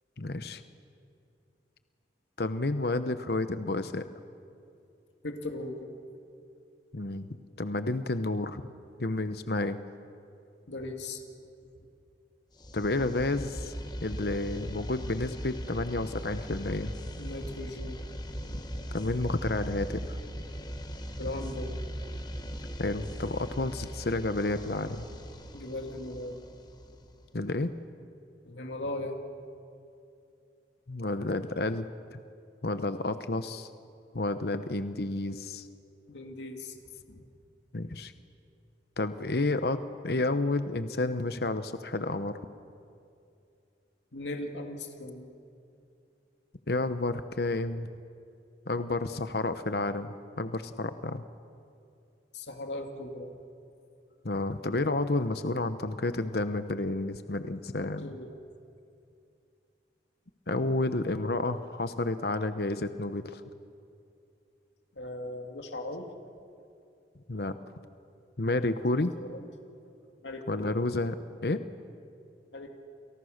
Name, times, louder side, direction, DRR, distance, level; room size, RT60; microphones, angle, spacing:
voice 1, 0.2-0.6 2.4-4.0 6.9-7.3 7.6-8.6 9.0-9.8 12.7-13.7 14.0-16.9 18.9-20.2 22.8-25.1 27.3-27.7 30.9-32.2 32.6-33.7 34.1-35.7 37.7-38.1 39.0-42.4 46.7-47.9 48.7-51.2 54.2-58.1 60.5-63.4 67.3-67.6 68.4-69.1 70.5-71.2 71.4-71.6, left 2 dB, 60° left, 10 dB, 0.9 m, -30 dB
voice 2, 5.2-5.9 10.7-11.2 17.2-18.0 18.5-18.6 21.2-21.8 25.5-26.4 28.4-29.2 36.1-36.8 37.1-37.2 44.1-45.2 52.3-53.3 57.8-58.4 65.0-66.1 68.9-69.4 70.2-70.8 72.5-72.7, left 1 dB, 85° left, 3 dB, 2.4 m, -38 dB
sound 1, 12.6-27.4, equal, 25° left, 1.4 m, -39 dB
29.5 x 29.0 x 6.6 m, 2.5 s
head